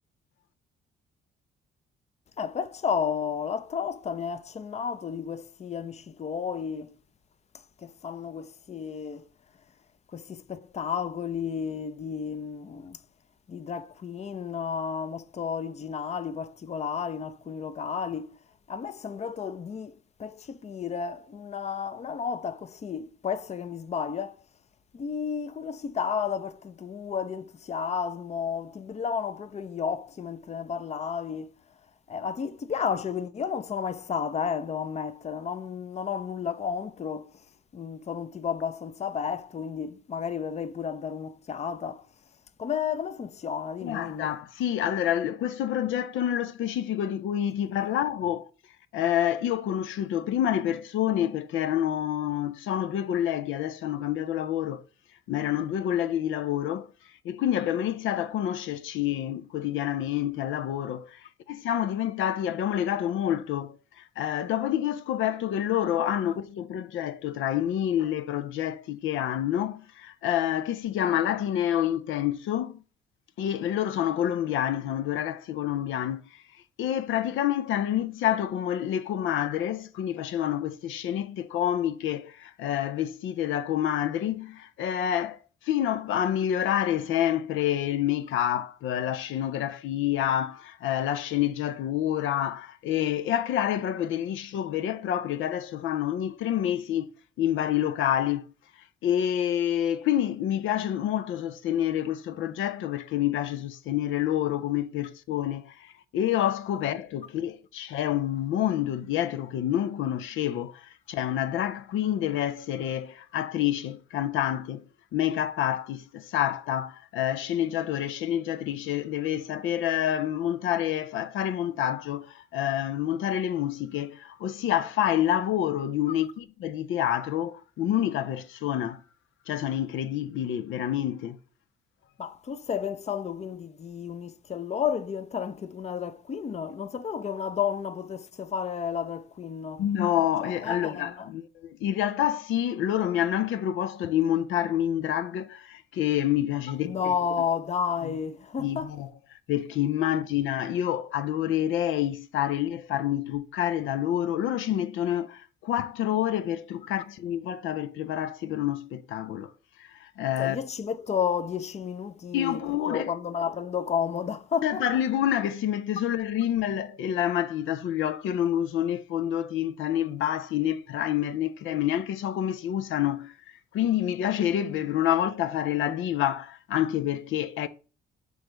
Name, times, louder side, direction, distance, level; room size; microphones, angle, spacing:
voice 1, 2.4-7.0 7.8-9.3 10.1-13.0 13.5-18.4 18.7-24.4 24.9-31.5 32.1-37.3 37.7-42.0 42.6-44.3 132.2-139.8 140.4-141.3 146.8-148.9 160.4-162.6 162.9-164.9, left 7 dB, 35° left, 0.5 m, -32 dB
voice 2, 43.8-48.5 48.9-54.8 55.3-56.9 57.2-72.8 73.4-76.4 76.8-85.4 85.6-97.1 97.4-98.5 99.0-114.8 115.1-129.0 129.5-131.4 139.8-147.0 148.0-148.1 148.6-149.1 149.5-159.5 159.8-160.6 162.3-163.1 164.6-173.4 173.7-177.7, left 11 dB, 80° left, 0.5 m, -28 dB
6.4 x 3.2 x 5.0 m
cardioid pair, 90°, 20 cm